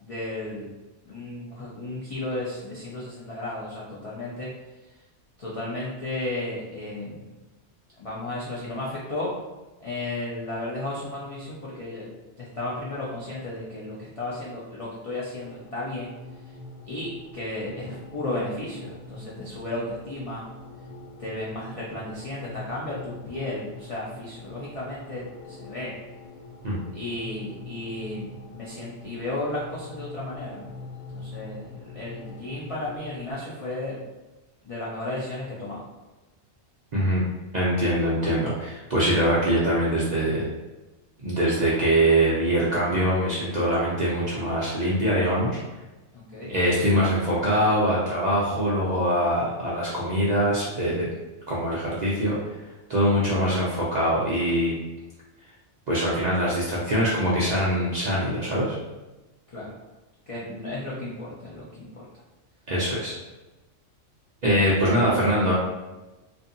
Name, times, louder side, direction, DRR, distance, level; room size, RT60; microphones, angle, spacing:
voice 1, 0.0-0.7 1.1-4.5 5.4-7.3 8.0-9.3 9.8-12.1 12.4-16.1 16.9-20.4 21.2-25.9 26.9-30.7 31.1-34.0 34.6-35.8 46.1-46.5 59.5-59.7 60.3-62.0, left 2 dB, 65° left, -7 dB, 0.3 m, -34 dB
sound 1, 15.4-33.3, left 2 dB, 85° left, 1.0 m, -43 dB
voice 2, 37.5-40.5 41.2-45.6 46.5-51.1 51.5-52.4 52.9-54.7 55.9-58.8 62.7-63.1 64.4-65.5, equal, 60° right, -7 dB, 0.4 m, -23 dB
2.6 x 2.4 x 2.5 m, 1.1 s
omnidirectional pair, 1.3 m